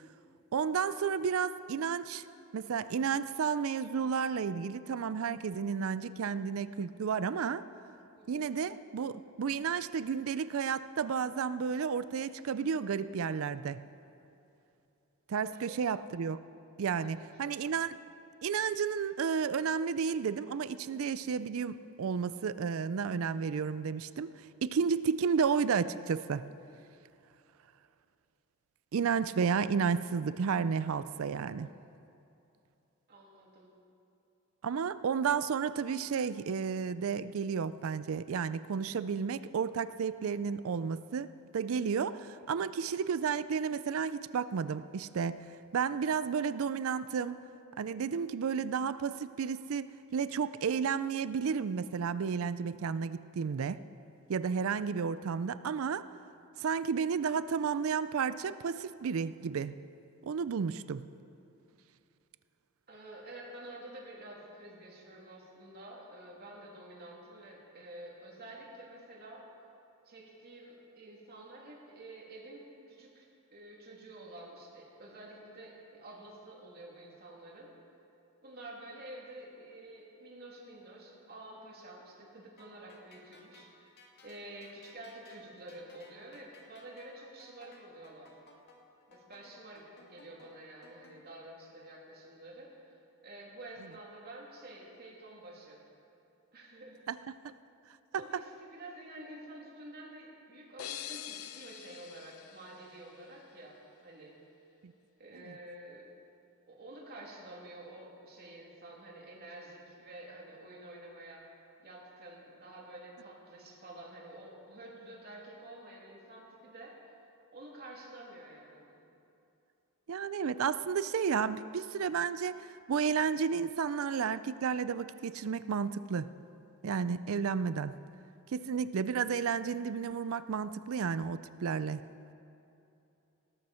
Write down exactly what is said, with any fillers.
Ondan sonra biraz inanç, mesela inançsal mevzularla ilgili, tamam herkesin inancı kendine kültü var ama yine de bu bu inanç da gündelik hayatta bazen böyle ortaya çıkabiliyor garip yerlerde. Ters köşe yaptırıyor. Yani hani inan inancının e, önemli değil dedim ama içinde yaşayabiliyor olmasına önem veriyorum demiştim. İkinci tikim de oydu açıkçası. İnanç veya inançsızlık her ne halsa yani. Ama ondan sonra tabii şey e, de geliyor bence. Yani konuşabilmek, ortak zevklerinin olması da geliyor. Ama kişilik özelliklerine mesela hiç bakmadım. İşte ben biraz böyle dominantım. Hani dedim ki böyle daha pasif birisiyle çok eğlenmeyebilirim mesela bir eğlence mekanına gittiğimde ya da herhangi bir ortamda, ama sanki beni daha tamamlayan parça pasif biri gibi. Onu bulmuştum. Ee, Evet, ben orada da biraz kriz yaşıyorum aslında. Ee, Ben de dominantım ve e, özellikle mesela çektiğim insanlar hep e, evin küçük e, çocuğu olan, işte özellikle de bir ablası oluyor bu insanların. Bunlar böyle evde e, minnoş minnoş, ağam paşam, işte gıdıklanarak büyütülmüş e, küçük erkek çocukları oluyor ve bana göre çok şımarık oluyorlar. Mesela ben şımarık geliyor bana, yani hani davranışları, yaklaşımları. E, bu Evet. esnada ben şey, feyton başı. O hissi biraz, yani insan üstünden de yük alınca istiyor şey olarak, manevi olarak ya hani. Evet. Ee, Onu karşılamıyor o şeyi insan, hani enerjik ve hani oyun oynamaya yatkın, daha böyle tatlış falan, hani o höt zöt erkek olmayan insan tipi de onu karşılamıyor yani. Yani evet, aslında şey ya, bir, bir süre bence bu eğlenceli insanlarla, erkeklerle de vakit geçirmek mantıklı. Yani evlenmeden. Kesinlikle biraz eğlencenin dibine vurmak mantıklı yani o tiplerle.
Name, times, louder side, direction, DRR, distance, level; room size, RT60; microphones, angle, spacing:
voice 1, 0.5-2.2 2.5-7.7 8.3-13.9 15.3-16.4 16.8-18.0 18.4-24.3 24.6-26.5 28.9-31.7 34.6-41.3 41.5-45.4 45.7-47.4 47.8-53.8 54.3-56.1 56.6-59.8 60.2-61.1 97.1-97.2 97.4-97.5 98.1-98.2 104.8-104.9 105.5-105.6 120.1-126.3 126.8-127.9 128.5-132.0, right 6 dB, 65° right, 15 dB, 0.4 m, -32 dB
voice 2, 8.1-8.5 15.5-15.8 17.0-17.5 33.1-33.7 62.9-69.4 70.0-72.6 72.9-77.7 78.4-84.0 84.2-88.4 89.1-89.8 90.1-95.8 96.5-97.0 98.1-104.4 105.2-106.1 106.7-111.4 111.8-116.9 117.5-119.0, right 1 dB, 45° right, -3 dB, 3.0 m, -49 dB
sound 1, 82.6-91.1, left 2 dB, 50° left, 1.8 m, -59 dB
sound 2, 100.8-103.6, left 10 dB, 75° left, 0.7 m, -45 dB
18.0 x 14.0 x 4.4 m, 2.8 s
head